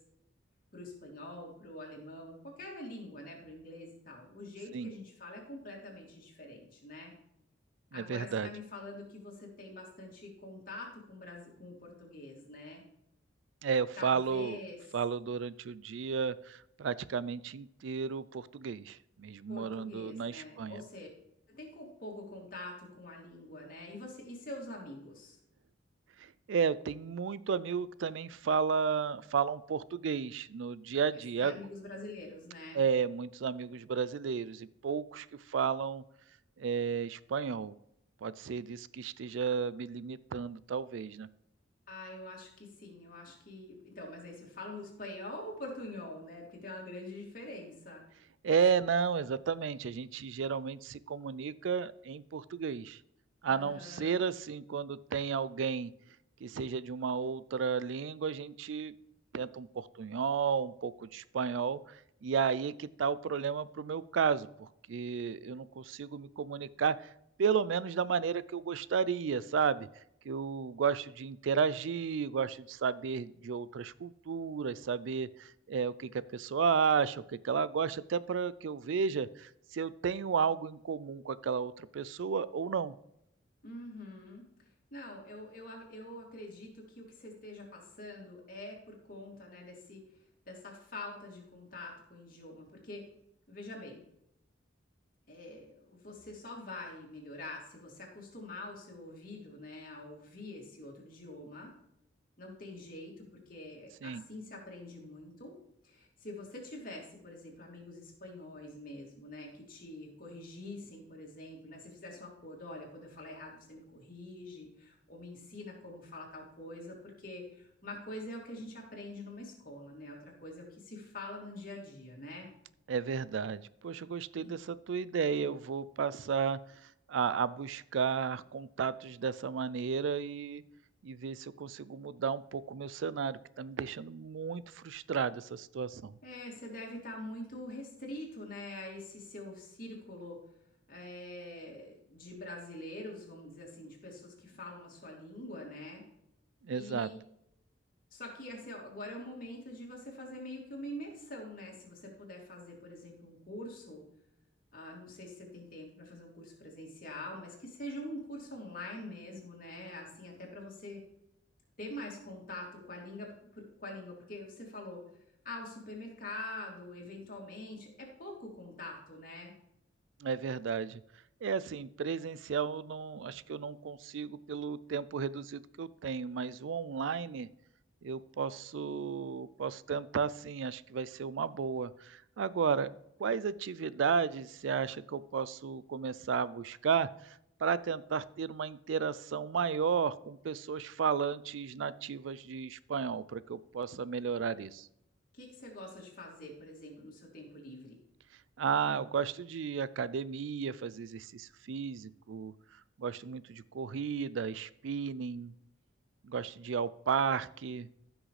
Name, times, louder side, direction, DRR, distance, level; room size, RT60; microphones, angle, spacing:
voice 1, 0.7-7.1 7.9-12.8 14.0-14.8 19.5-21.1 21.5-25.4 31.4-32.8 41.9-48.0 53.5-54.1 83.6-84.5 84.9-90.2 90.5-93.1 93.5-94.0 95.3-101.7 102.4-105.6 105.8-122.5 124.3-124.6 136.2-140.4 140.9-146.0 146.7-147.2 148.1-154.0 154.7-161.0 161.8-165.0 165.4-169.5 195.3-198.0, left 1 dB, 45° left, -1 dB, 2.7 m, -45 dB
voice 2, 7.9-8.5 13.6-14.6 14.9-20.8 26.2-31.6 32.7-36.0 36.6-37.7 38.2-41.3 48.4-53.0 53.4-55.9 56.4-58.9 59.3-67.1 67.4-69.9 70.3-83.0 104.0-104.2 122.9-126.6 127.1-130.6 131.0-136.1 146.6-147.1 170.2-171.0 171.4-177.5 178.0-182.9 183.2-194.9 198.6-202.5 203.0-205.5 206.2-207.9, right 6 dB, 80° right, 18 dB, 0.4 m, -33 dB
15.0 x 6.2 x 3.2 m, 0.79 s
head